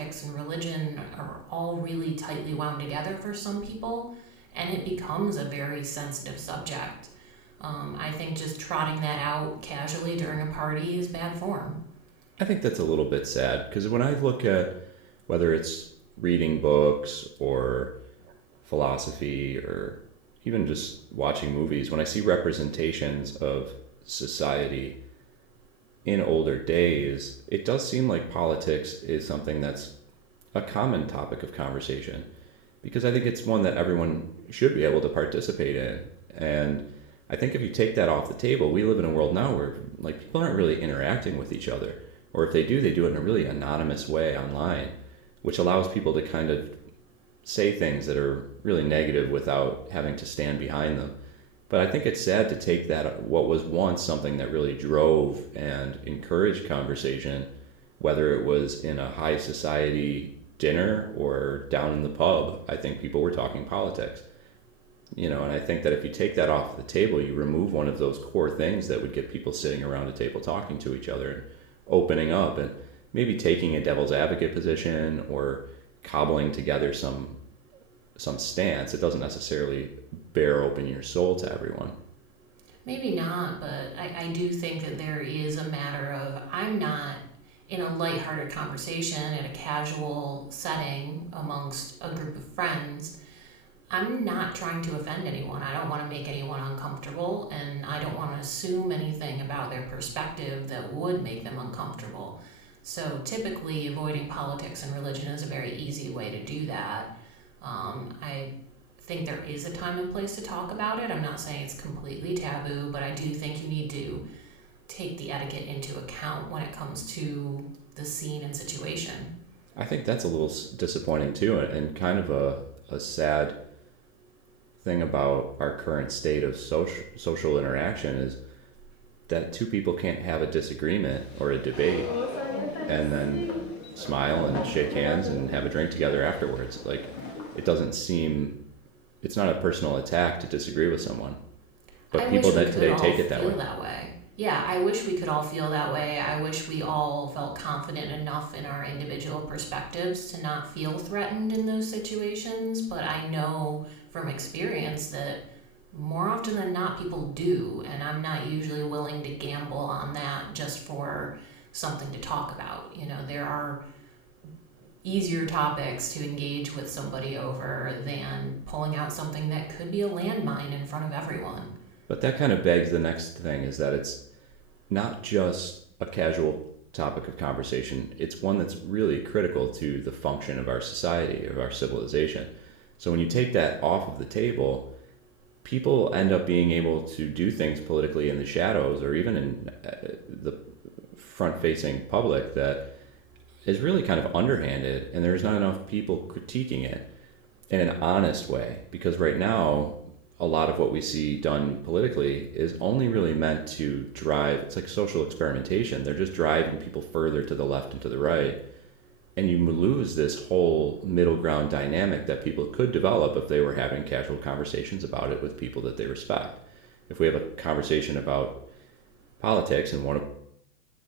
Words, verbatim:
and religion are all really tightly wound together for some people, and it becomes a very sensitive subject. Um, I think just trotting that out casually during a party is bad form. I think that's a little bit sad, because when I look at whether it's reading books or philosophy or even just watching movies, when I see representations of society in older days, it does seem like politics is something that's a common topic of conversation, because I think it's one that everyone should be able to participate in. And I think if you take that off the table, we live in a world now where like people aren't really interacting with each other, or if they do, they do it in a really anonymous way online, which allows people to kind of say things that are really negative without having to stand behind them. But I think it's sad to take that, what was once something that really drove and encouraged conversation, whether it was in a high society dinner or down in the pub. I think people were talking politics. You know, and I think that if you take that off the table, you remove one of those core things that would get people sitting around a table talking to each other and opening up and maybe taking a devil's advocate position or cobbling together some some stance. It doesn't necessarily bear open your soul to everyone. Maybe not, but I, I do think that there is a matter of, I'm not in a lighthearted conversation at a casual setting amongst a group of friends. I'm not trying to offend anyone. I don't want to make anyone uncomfortable, and I don't want to assume anything about their perspective that would make them uncomfortable. So typically avoiding politics and religion is a very easy way to do that. Um, I think there is a time and place to talk about it. I'm not saying it's completely taboo, but I do think you need to take the etiquette into account when it comes to the scene and situation. I think that's a little disappointing too, and kind of a, a sad thing about our current state of social social interaction is that two people can't have a disagreement or a debate and then smile and shake hands and have a drink together afterwards. Like, it doesn't seem, it's not a personal attack to disagree with someone, but I people that today take it that way. that way. Yeah, I wish we could all feel that way. I wish we all felt confident enough in our individual perspectives to not feel threatened in those situations, but I know from experience that more often than not people do, and I'm not usually willing to gamble on that just for something to talk about. You know, there are easier topics to engage with somebody over than pulling out something that could be a landmine in front of everyone. But that kind of begs the next thing, is that it's not just a casual topic of conversation. It's one that's really critical to the function of our society, of our civilization. So when you take that off of the table, people end up being able to do things politically in the shadows or even in the front-facing public that is really kind of underhanded, and there's not enough people critiquing it in an honest way. Because right now, a lot of what we see done politically is only really meant to drive, it's like social experimentation. They're just driving people further to the left and to the right. And you lose this whole middle ground dynamic that people could develop if they were having casual conversations about it with people that they respect. If we have a conversation about politics and one of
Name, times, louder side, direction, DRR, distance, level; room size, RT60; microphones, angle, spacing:
voice 1, 0.0-4.0 4.5-6.9 7.6-11.8 82.9-87.2 87.7-92.3 92.6-93.1 93.9-102.3 102.9-107.1 107.6-108.5 109.1-114.2 114.9-117.6 118.0-119.3 142.1-144.1 144.4-153.8 154.1-155.4 155.9-161.3 161.7-163.7 165.0-171.7, right 5 dB, 35° right, 2 dB, 1.8 m, -31 dB
voice 2, 12.4-14.7 15.3-15.9 16.2-17.9 18.7-20.0 20.4-23.7 24.1-24.9 26.1-29.9 30.5-32.2 32.9-36.0 36.3-36.8 37.3-41.9 42.3-44.9 45.4-46.7 47.5-51.4 51.7-57.5 58.0-60.3 60.6-64.1 65.2-71.4 71.9-72.9 73.1-75.6 76.0-77.3 78.2-79.9 80.3-81.9 119.8-123.5 124.9-128.3 129.3-132.1 132.9-133.5 134.0-137.0 137.5-138.5 139.2-141.4 142.1-143.5 172.1-174.2 174.9-175.7 176.0-176.6 176.9-184.8 185.6-190.5 191.2-192.9 193.6-197.0 197.7-199.9 200.4-208.6 209.4-216.5 216.7-216.8 217.1-218.5 219.4-220.2, right 9 dB, 65° right, 3 dB, 0.6 m, -26 dB
sound 1, 131.1-137.7, left 3 dB, 45° left, 1.5 m, -35 dB
7.8 x 3.5 x 4.0 m, 0.66 s
hypercardioid pair, 150°, 43 cm